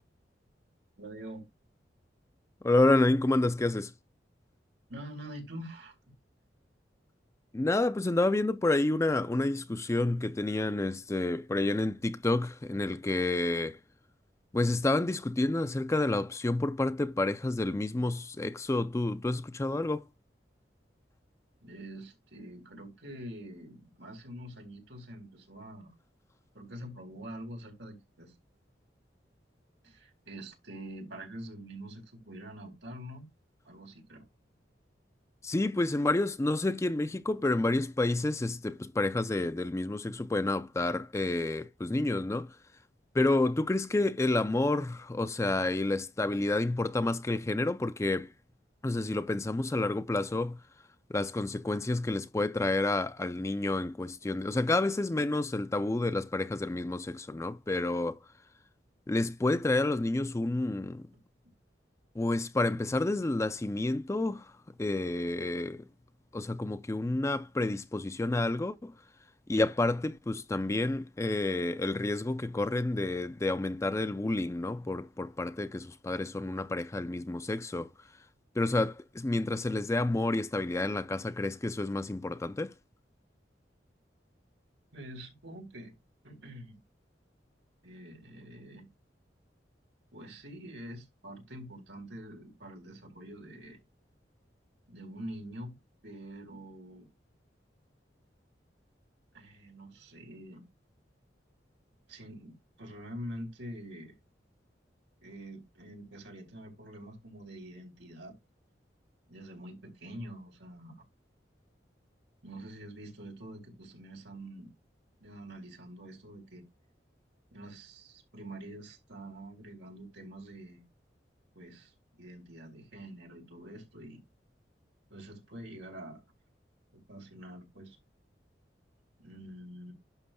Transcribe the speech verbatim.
Hola, Diego. Hola, hola, Nain, ¿cómo andas? ¿Qué haces? Nada, nada, ¿y tú? Nada, pues andaba viendo por ahí una, una discusión que tenían este, por allá en TikTok en el que pues estaban discutiendo acerca de la adopción por parte de parejas del mismo sexo. ¿Tú, tú has escuchado algo? Este, creo que hace unos añitos se empezó a, creo que se aprobó algo acerca de que, pues, este, parejas del mismo sexo pudieran adoptar, ¿no? Algo así, creo. Sí, pues en varios, no sé aquí en México, pero en varios países, este, pues parejas de- del mismo sexo pueden adoptar eh, pues niños, ¿no? Pero ¿tú crees que el amor, o sea, y la estabilidad importa más que el género? Porque, o sea, si lo pensamos a largo plazo, las consecuencias que les puede traer a- al niño en cuestión de, o sea, cada vez es menos el tabú de las parejas del mismo sexo, ¿no? Pero les puede traer a los niños un, pues para empezar desde el nacimiento, eh, o sea, como que una predisposición a algo. Y aparte, pues también eh, el riesgo que corren de, de aumentar el bullying, ¿no? Por, por parte de que sus padres son una pareja del mismo sexo. Pero, o sea, es- mientras se les dé amor y estabilidad en la casa, ¿crees que eso es más importante? Pues supongo que, eh, pues sí, es parte importante para el desarrollo de, de un niño, pero eh, no sé, sí, pues realmente eh, empezaría a tener problemas como de identidad desde muy pequeño, o sea, no sé si has visto esto de que pues también están analizando esto de que en las primarias está agregando temas de pues identidad de género y todo esto y pues eso puede llegar a ocasionar pues mm,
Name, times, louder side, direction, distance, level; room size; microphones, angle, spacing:
voice 1, 1.0-1.4 4.9-6.0 21.6-25.9 26.5-28.3 29.8-33.3 33.6-34.2 84.9-85.9 86.2-86.8 87.8-88.9 90.1-93.8 94.9-95.8 96.0-97.1 99.3-100.6 102.1-104.1 105.2-108.3 109.3-111.0 112.4-114.7 115.2-116.6 117.5-120.8 121.6-121.9 122.2-124.2 125.1-126.2 126.9-128.0 129.2-129.9, right 1 dB, 75° right, 4.0 m, -45 dB
voice 2, 2.6-3.9 7.5-13.8 14.5-20.0 35.4-42.6 43.1-48.3 48.8-50.6 51.1-58.2 59.1-61.1 62.2-64.5 64.8-65.9 66.3-68.9 69.5-77.9 78.6-82.7, left 2 dB, 15° left, 0.4 m, -29 dB
11.0 x 6.8 x 2.3 m
head